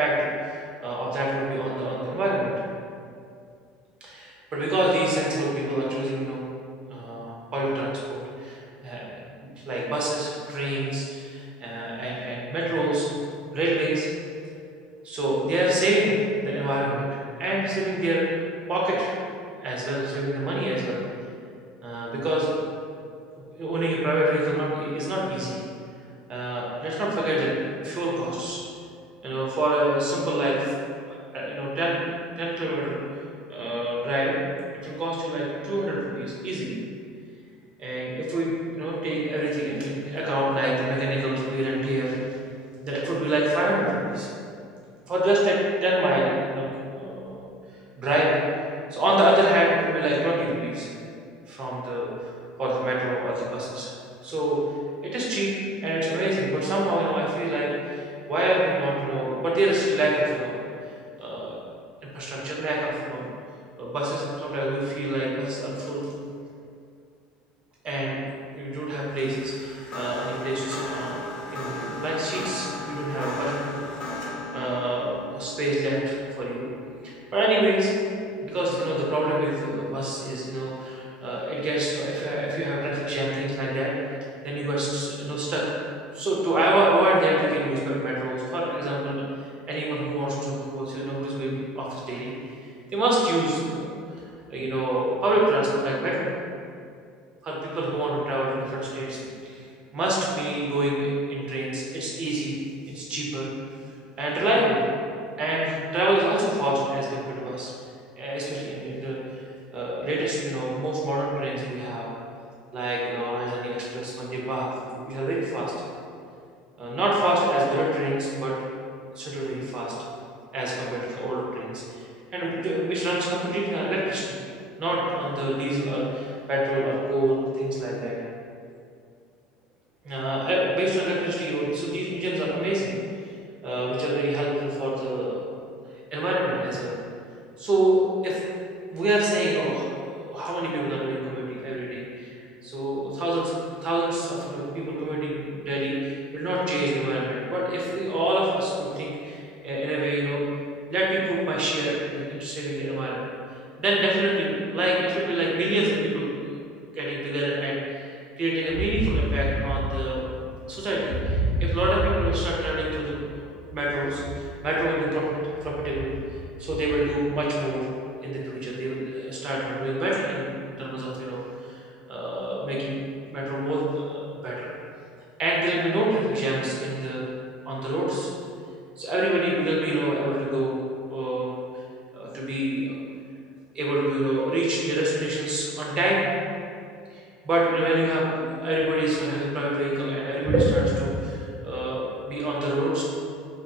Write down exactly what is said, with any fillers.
effect uh, of that would be on the on the environment. But because these sensible people are choosing, you know, uh, public transport, uh, like buses, trains, uh, and, and metros, railways, so they are saving the environment and saving their pocket as well, saving the money as well. Uh, because owning a private vehicle not, is not easy. Uh, let's not forget the fuel costs. You know, for a simple life, uh, you know, ten, ten kilometer uh, drive, it will cost you like two hundred rupees easily. And if we, you know, take everything into account, like the mechanical wear and tear, then it would be like five hundred rupees for just a ten mile, you know, uh, drive. So on the other hand, it will be like twenty rupees from the for the metro or the buses. So it is cheap and it's amazing, but somehow, you know, I feel like why are we not, you know, but there is lack of, you know, uh, infrastructure, lack of, you know, uh, buses. Sometimes we feel like buses are full and you don't have places, uh, any places, uh, you know, like seats. You don't have much uh, space left for you. But anyways, because you know the problem with the bus is, you know, uh, it gets, if, uh, if you have traffic jam, things like that, then you get s- you know, stuck. So to avo- avoid that, you can use the metros. For example, anyone who wants to go, you know, who's going office daily, they must use, uh, you know, public transport like metro. For people who want to travel to different states, must be going in trains. It's easy, it's cheaper, and reliable. And travel is also fast as compared to bus, especially in the uh, latest, you know, most modern trains we have, like, you know, Rajdhani Express, Vande Bharat. We are very fast. Uh, not fast as bullet trains, but still very fast as compared to the older trains, and which which runs completely on electricity, not on the diesel or petrol or coal, things like that. Uh, e- based on electricity, you- so these engines are amazing, uh, which are very helpful for the environment as well. So if we are saying, oh, how many people are doing commuting every day? So thousands, thousands of people commuting daily will not change the environment. But if we, all of us would think uh, in a way, you know, let me put my share into saving the environment, then definitely, like it will be like millions of people getting together and creating a meaningful impact on the society. If a lot of people will start turning to the metros, metro will be profit- profitable, so they will do much more in the future. They will uh, start doing better in terms of, you know, uh, making metro more uh, better, and there will be no traffic jams in the on the roads. So everybody will be, you know, able to go uh, uh, to be able to, you know, reach their destinations on time. But when you have everybody's having a private vehicle and everybody starts to uh, be on the roads,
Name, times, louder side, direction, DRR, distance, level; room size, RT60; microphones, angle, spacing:
voice 1, 0.0-2.5 4.0-6.4 6.9-9.1 9.4-13.1 13.5-14.1 15.0-19.2 19.6-21.0 21.8-22.5 23.5-25.6 26.3-28.6 29.2-30.7 31.1-32.1 32.4-33.2 33.5-36.8 37.8-38.5 38.8-42.2 42.8-44.3 45.1-47.5 48.0-48.6 48.9-50.9 51.5-52.3 52.6-53.9 54.2-55.5 55.8-60.6 61.2-61.6 62.0-63.2 63.8-66.1 67.8-68.2 68.5-71.2 71.5-74.2 74.5-76.7 77.0-77.9 78.4-83.9 84.4-85.6 86.1-92.3 92.9-96.3 97.4-99.6 99.9-102.6 102.9-103.5 104.2-104.8 105.4-107.7 108.2-109.4 109.7-112.1 112.7-115.7 116.8-118.5 119.2-120.0 120.5-124.4 124.8-128.2 130.0-132.9 133.6-135.4 136.1-136.9 137.6-138.4 138.9-150.4 150.9-153.3 153.8-156.3 156.9-160.3 160.6-163.4 163.7-167.9 168.2-171.8 172.1-173.0 173.3-174.7 175.4-177.3 177.6-178.3 179.0-180.8 181.1-181.8 182.1-183.0 183.7-186.3 187.1-193.0, right 1 dB, 35° right, -4 dB, 0.6 m, -26 dB
sound 1, 69.0-78.3, left 1 dB, 40° left, 0.5 m, -36 dB
sound 2, 158.7-163.3 163.7-164.8 165.4-167.0, equal, 80° left, 0.9 m, -29 dB
2.5 x 2.4 x 2.3 m, 2.3 s
supercardioid pair, 115°, 3 cm